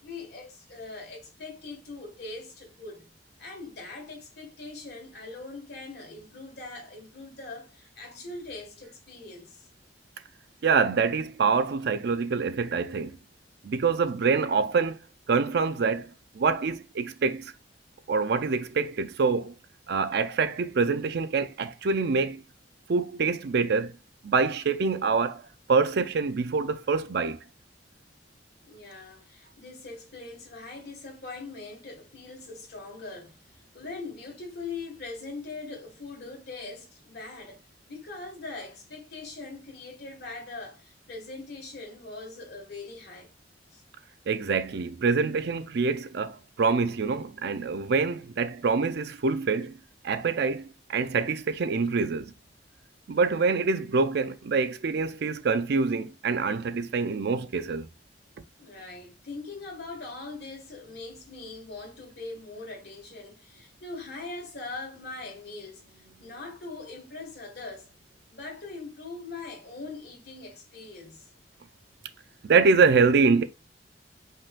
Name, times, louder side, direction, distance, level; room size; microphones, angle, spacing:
voice 1, 0.0-3.1 3.4-9.7 28.6-37.6 37.9-43.3 43.7-43.8 58.6-67.9 68.3-71.3, left 3 dB, 65° left, 1.8 m, -41 dB
voice 2, 10.6-13.2 13.6-15.0 15.3-16.1 16.3-17.5 18.1-19.5 19.9-22.4 22.9-24.0 24.2-25.4 25.7-27.4 44.3-49.8 50.0-52.3 53.1-57.9 72.4-73.4, right 4 dB, 65° right, 0.5 m, -25 dB
5.3 x 3.6 x 2.4 m
head